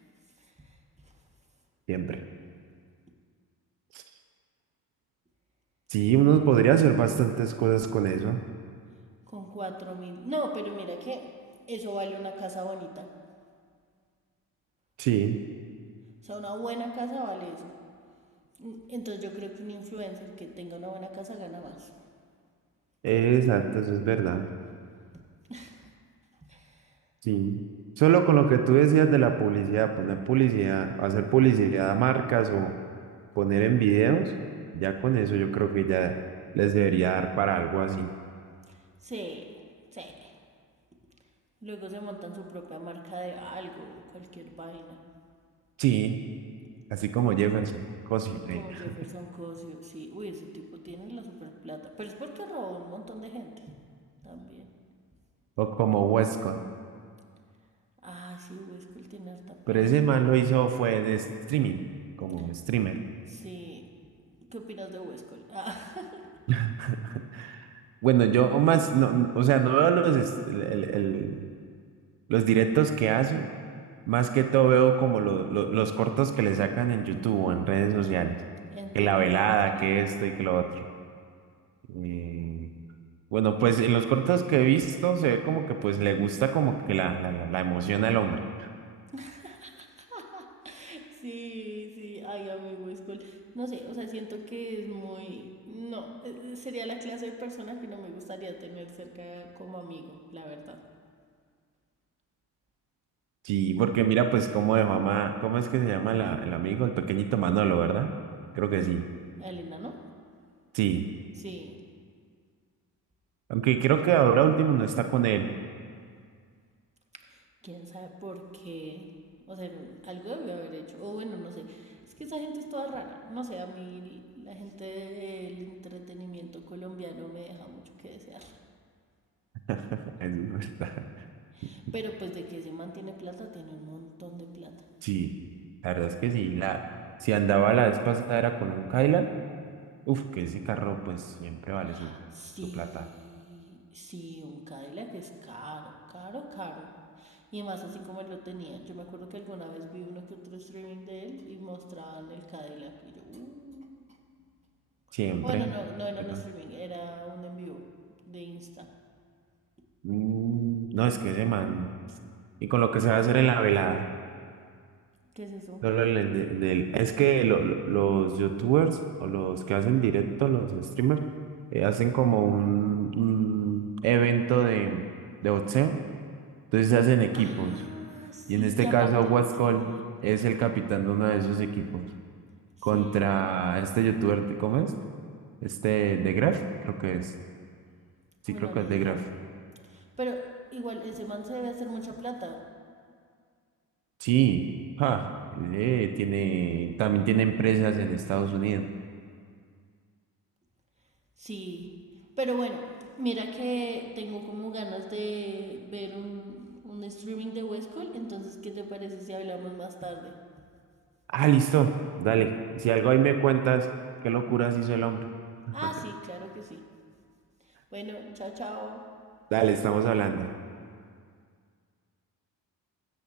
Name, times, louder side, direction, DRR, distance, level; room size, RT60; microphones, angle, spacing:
voice 1, 0.4-0.8 1.0-1.1 9.3-11.2 11.7-13.1 16.2-17.7 18.6-22.1 25.5-25.9 26.5-26.9 38.7-39.4 39.9-40.4 41.6-45.0 48.5-53.7 54.2-54.7 58.0-59.8 62.4-62.5 63.3-63.8 64.2-66.2 78.7-79.4 79.7-80.0 89.1-100.1 100.3-100.8 109.4-109.9 111.4-111.8 117.3-119.1 119.5-128.6 131.5-134.7 141.9-146.9 147.2-154.1 155.1-157.8 158.3-158.9 165.3-165.8 177.3-179.1 179.6-179.9 182.8-183.2 188.5-189.2 189.8-192.6 201.4-201.9 202.2-202.8 203.2-210.3 215.7-216.8 217.6-219.0, right 2 dB, 15° right, 3 dB, 1.8 m, -39 dB
voice 2, 1.9-2.2 3.9-4.0 5.9-8.4 15.0-15.4 23.0-24.5 27.2-27.6 28.0-32.7 33.4-34.3 34.7-36.1 36.5-38.1 45.8-46.2 46.9-48.8 55.6-56.6 59.7-61.8 62.2-63.0 66.5-67.7 68.0-71.5 72.3-73.5 74.1-78.4 78.9-80.8 81.9-82.7 83.3-88.7 103.4-108.1 108.5-109.1 110.7-111.1 113.5-115.5 129.7-129.8 130.2-131.0 135.0-135.4 135.8-136.8 137.2-139.3 140.1-142.1 142.8-143.0 155.1-155.7 160.0-161.9 162.6-164.1 165.8-171.2 171.7-175.0 175.4-176.0 176.7-177.7 178.5-179.9 180.2-182.1 182.8-184.9 185.6-187.3 188.5-189.2 194.2-194.7 195.0-198.9 211.3-213.9 214.2-215.3 219.5-220.5, right 10 dB, 75° right, 8 dB, 0.7 m, -25 dB
15.5 x 13.0 x 2.9 m, 2.1 s
hypercardioid pair, 45°, 46 cm